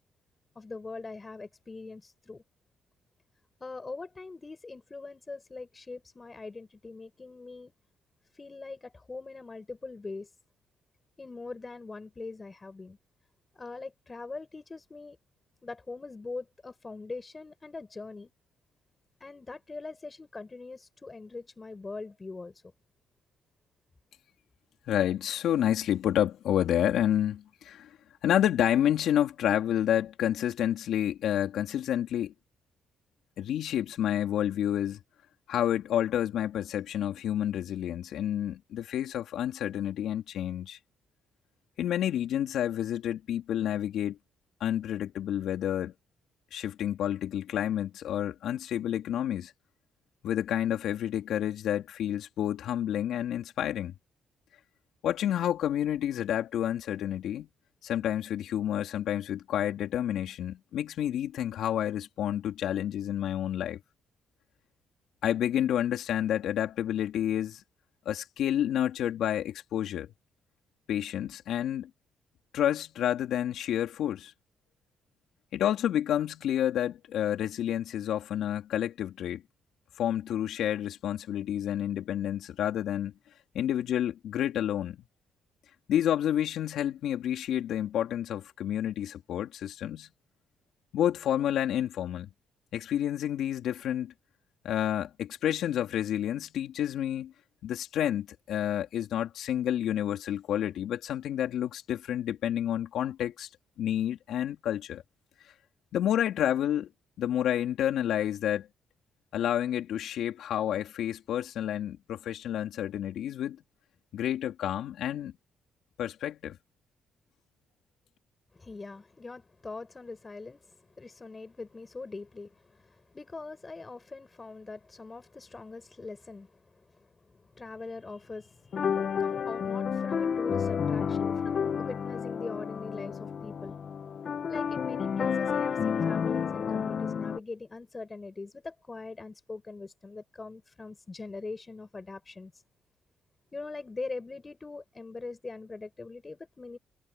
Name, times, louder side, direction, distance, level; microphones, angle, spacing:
voice 1, 0.5-2.4 3.6-7.7 8.3-10.3 11.2-13.0 13.5-15.2 15.6-18.3 19.2-22.5 118.5-133.7 134.5-142.5 143.5-146.8, left 3 dB, 25° left, 7.8 m, -42 dB
voice 2, 24.9-27.9 28.2-32.3 33.4-35.0 35.5-40.8 41.8-44.2 44.6-45.9 46.5-49.5 50.2-53.9 55.0-57.5 57.8-63.8 65.2-67.6 68.1-70.1 70.9-71.9 72.5-74.3 75.5-79.4 80.0-83.1 83.5-85.0 85.9-90.1 90.9-92.3 92.7-94.1 94.6-97.3 97.6-103.5 103.8-105.0 105.9-106.9 107.2-108.7 109.3-113.6 114.1-115.3 116.0-116.6, left 11 dB, 75° left, 3.6 m, -29 dB
sound 1, 128.7-137.4, left 7 dB, 50° left, 1.4 m, -30 dB
cardioid pair, 90°, 0 cm